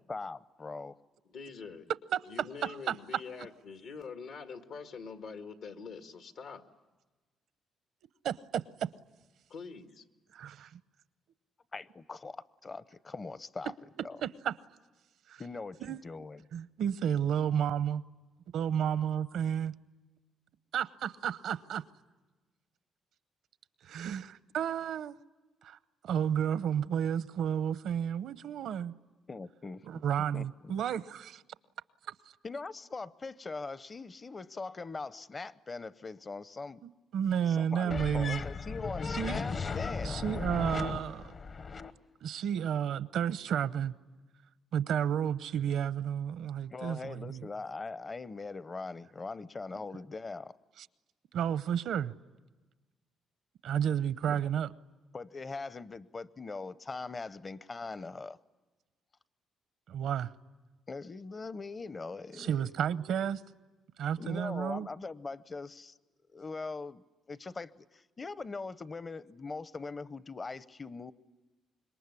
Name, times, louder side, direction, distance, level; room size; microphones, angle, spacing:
voice 1, 0.1-1.0 11.7-13.7 14.0-14.2 15.4-16.4 29.3-30.0 30.3-30.5 32.4-36.8 37.5-40.2 46.7-50.5 54.3-54.4 55.1-58.4 60.9-62.6 64.2-65.9 66.3-71.1, left 3 dB, 30° left, 0.8 m, -41 dB
voice 2, 1.3-1.9 2.3-6.6 9.5-10.0, left 5 dB, 80° left, 1.9 m, -44 dB
voice 3, 2.6-2.9 8.2-8.9 10.3-10.8 14.2-14.5 15.3-15.4 15.8-16.0 16.5-18.0 18.5-19.7 20.7-20.9 21.2-21.8 23.8-25.2 25.6-25.8 26.0-28.9 29.9-31.4 36.8-38.4 39.1-39.4 40.0-41.3 42.2-43.9 44.7-47.5 51.3-52.1 53.6-54.7 59.9-60.3 62.3-63.4 64.0-64.9, right 9 dB, 75° right, 0.8 m, -31 dB
sound 1, 37.9-41.9, left 4 dB, 45° left, 1.1 m, -36 dB
26.5 x 22.0 x 9.7 m
cardioid pair, 90°, 0 cm